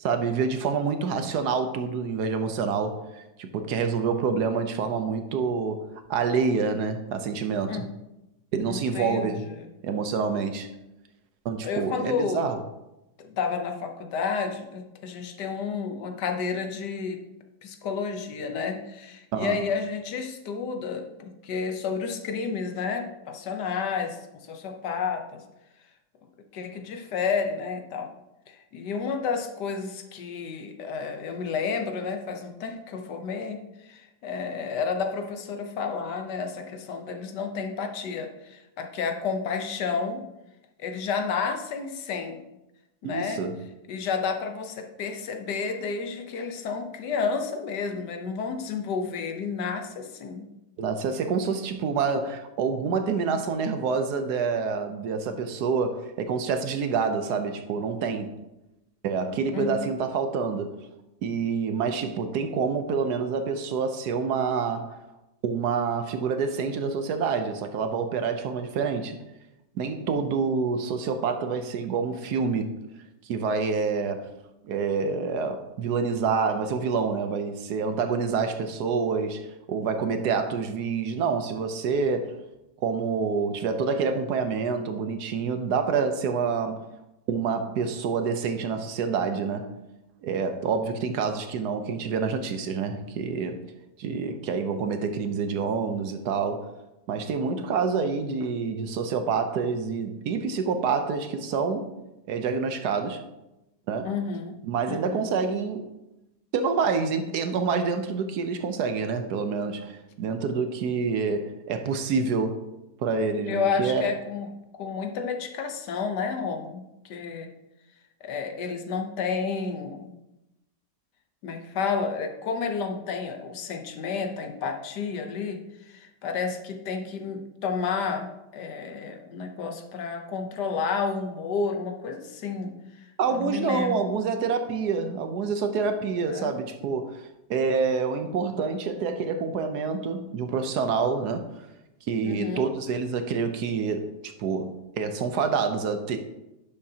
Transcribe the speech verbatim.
sabe? Vê de forma muito racional tudo, em vez de emocional. Tipo, quer resolver o problema de forma muito alheia, né? A sentimento. Ele não se envolve Entendi. emocionalmente. Então, Eu, tipo, é quando bizarro. estava na faculdade, a gente tem um- uma cadeira de psicologia, né? E aí a Ah, gente estuda porque sobre os crimes, né? Passionais, com sociopatas, o que que difere, né? E tal. E uma das coisas que eh, eu me lembro, né? Faz um tempo que eu formei, eh, era da professora falar, né? Essa questão deles não ter empatia, a que é a compaixão, eles já nascem sem, né? isso. E já dá para você perceber desde que eles são criança mesmo, eles não vão desenvolver, ele nasce assim. Nossa, ia ser como se fosse, tipo, uma, alguma terminação nervosa de- dessa pessoa. É como se tivesse desligada, sabe? Tipo, não tem. É, aquele pedacinho tá Uhum. faltando. E, mas, tipo, tem como, pelo menos, a pessoa ser uma, uma figura decente da sociedade. Só que ela vai operar de forma diferente. Nem todo sociopata vai ser igual um filme que vai é, é, vilanizar, vai ser um vilão, né? Vai ser antagonizar as pessoas ou vai cometer atos vis. Não, se você, como tiver todo aquele acompanhamento bonitinho, dá pra ser uma, uma pessoa decente na sociedade, né? É óbvio que tem casos que não, que a gente vê nas notícias, né? Que, de, que aí vão cometer crimes hediondos e tal. Mas tem muito caso aí de, de sociopatas e, e psicopatas que são é, diagnosticados, né? Uhum. Mas ainda Uhum. conseguem ser normais, e- e normais dentro do que eles conseguem, né? Pelo menos dentro do que é possível para eles, Eu né? Que acho que é é com, com muita medicação, né, Romo? Que é, eles não têm, como é que fala? É, como ele não tem o sentimento, a empatia ali, parece que tem que tomar é, um negócio para controlar o humor, uma coisa assim. Eu não me alguns não, lembro. alguns é terapia, alguns é só terapia, sabe? Né? Tipo, é, o importante é ter aquele acompanhamento de um profissional, né? Que Uhum. todos eles, eu creio que, tipo, é, são fadados a ter.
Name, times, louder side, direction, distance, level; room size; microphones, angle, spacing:
voice 1, 0.0-7.9 8.5-9.5 9.8-10.7 11.4-12.6 19.3-19.7 43.0-43.6 50.8-58.3 59.0-60.8 61.2-65.0 65.4-69.2 69.7-72.7 73.2-74.3 74.6-82.3 82.8-86.8 87.3-89.8 90.2-93.6 94.0-96.7 97.1-101.9 102.3-103.2 103.9-104.1 104.6-105.9 106.5-112.6 113.0-114.1 133.2-141.5 142.1-144.1 144.4-146.2, right 5 dB, 70° right, 1.2 m, -27 dB
voice 2, 8.7-9.7 11.6-12.5 13.2-17.2 17.6-24.2 24.5-25.4 26.5-28.1 28.5-40.2 40.8-42.4 43.0-43.4 43.9-50.5 59.5-59.9 104.0-104.6 104.9-105.3 113.5-114.5 114.8-117.5 118.2-120.1 121.4-132.8 133.3-134.0 136.3-136.6 142.2-142.7, left 5 dB, 75° left, 1.4 m, -31 dB
10.5 x 6.8 x 2.8 m
omnidirectional pair, 1.9 m